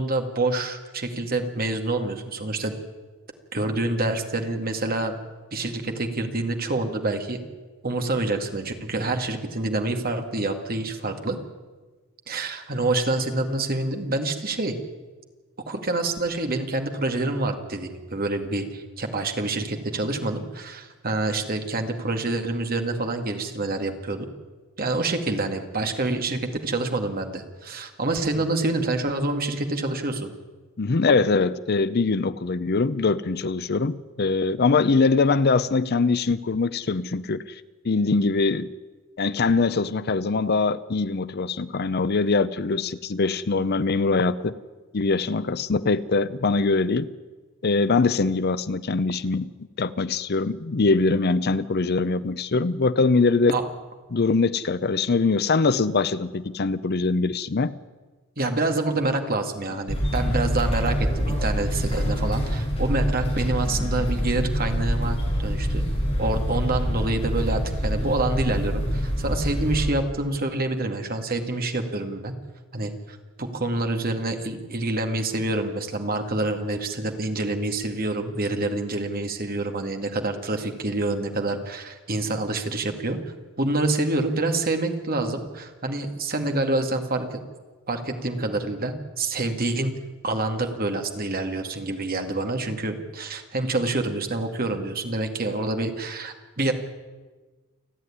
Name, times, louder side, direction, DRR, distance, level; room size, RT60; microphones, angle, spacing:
voice 1, 0.0-2.8 3.5-5.2 5.5-7.4 7.8-11.4 12.3-14.8 15.7-24.3 24.8-30.3 53.5-53.6 58.4-65.8 66.2-72.3 72.7-83.2 83.6-87.4 87.9-96.7, right 2 dB, 45° right, 5 dB, 2.1 m, -27 dB
voice 2, 30.8-38.7 39.2-44.5 44.9-47.1 47.6-49.5 49.8-53.6 54.1-57.7, left 4 dB, 50° left, 16 dB, 0.6 m, -22 dB
sound 1, 59.9-69.9, equal, 30° left, 6.3 m, -25 dB
28.5 x 9.6 x 9.8 m, 1.3 s
head